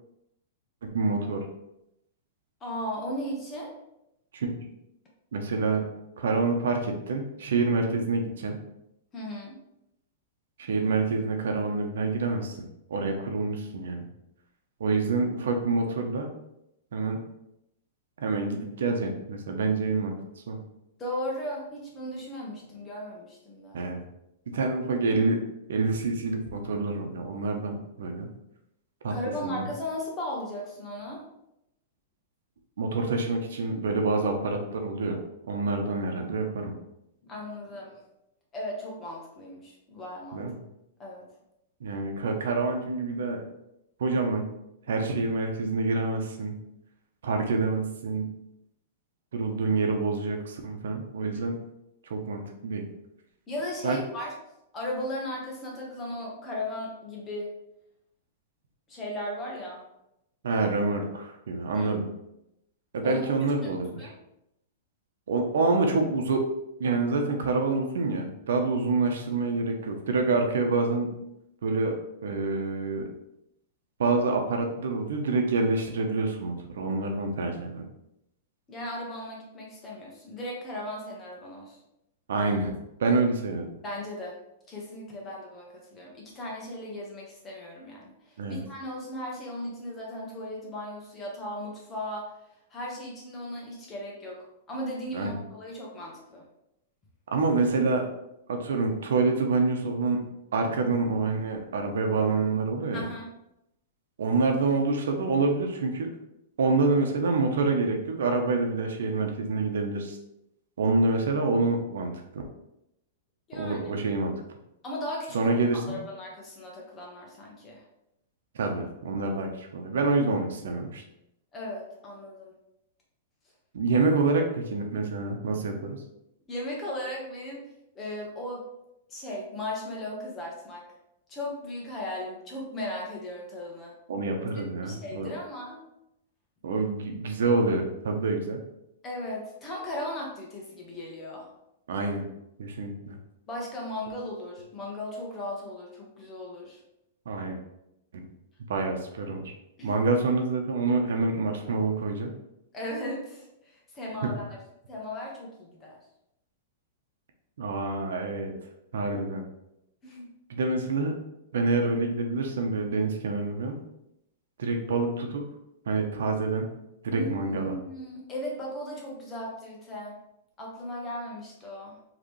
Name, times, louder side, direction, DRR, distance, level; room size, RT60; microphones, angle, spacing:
voice 1, 0.8-1.4 4.3-4.5 5.3-5.9 6.2-8.6 10.6-12.6 12.9-14.1 14.8-16.3 16.9-17.2 18.2-20.2 20.5-20.6 23.7-24.0 24.5-25.4 25.7-28.3 29.0-29.1 29.4-29.7 32.8-35.2 35.5-36.7 40.3-40.6 41.8-43.4 44.0-44.4 44.9-46.6 47.2-48.3 49.3-51.5 52.1-52.8 53.8-54.0 60.4-62.1 62.9-64.1 65.3-66.5 66.8-71.1 71.6-72.0 72.2-73.0 74.0-77.8 82.3-82.7 83.0-83.7 88.4-88.6 95.1-95.4 97.3-98.0 98.5-100.2 100.5-103.1 104.2-106.1 106.6-110.2 110.8-112.4 113.5-114.3 115.3-116.0 118.5-121.0 123.7-126.0 134.1-135.3 136.6-138.6 141.9-142.3 142.6-143.2 147.3-147.6 148.1-148.3 148.7-149.5 149.8-152.3 154.2-154.3 157.6-158.5 158.9-159.4 160.5-161.1 161.5-163.8 164.6-165.4 165.9-166.7 167.0-167.8, right 3 dB, 85° right, 3 dB, 0.8 m, -27 dB
voice 2, 2.6-3.7 9.1-9.6 21.0-23.8 29.1-31.2 37.2-38.0 38.5-40.5 41.0-41.2 51.3-51.4 53.5-54.3 54.7-57.5 58.9-59.8 61.7-61.9 63.0-63.2 64.0-64.1 78.7-81.7 83.8-84.4 84.7-88.1 88.5-92.3 92.7-94.4 94.7-96.4 102.9-103.3 113.5-113.8 114.8-117.8 121.5-122.5 126.5-127.6 127.9-128.7 129.1-130.8 131.3-133.9 134.8-135.8 139.0-141.5 143.5-146.8 149.8-149.9 152.7-153.5 153.9-154.6 154.9-156.0 160.0-160.3 167.1-170.2 170.6-172.0, left 1 dB, 20° left, -2 dB, 1.2 m, -36 dB
5.0 x 3.2 x 3.2 m, 0.83 s
hypercardioid pair, 150°, 0 cm